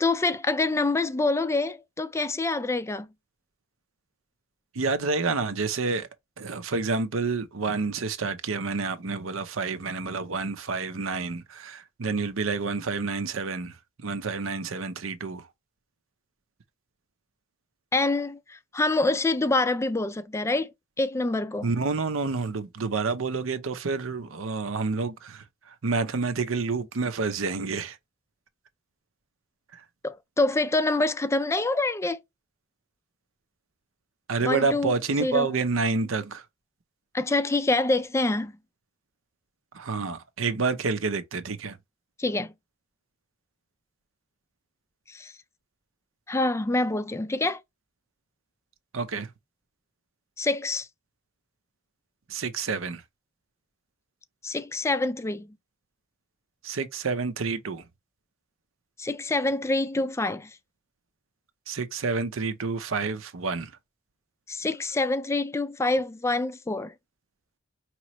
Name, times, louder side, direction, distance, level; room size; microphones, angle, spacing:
voice 1, 0.0-3.1 17.9-20.7 21.0-21.7 30.0-32.2 34.4-34.9 35.2-35.5 37.1-38.5 42.2-42.5 45.1-45.3 46.3-47.6 50.4-50.9 54.4-55.5 59.0-60.5 64.5-66.9, left 2 dB, 15° left, 0.3 m, -26 dB
voice 2, 4.7-6.1 6.4-13.8 14.0-15.5 21.6-28.0 29.7-29.8 34.3-36.4 39.7-41.8 48.9-49.3 52.3-53.0 56.6-57.8 61.7-63.7, right 4 dB, 90° right, 0.7 m, -29 dB
4.9 x 3.0 x 3.0 m
head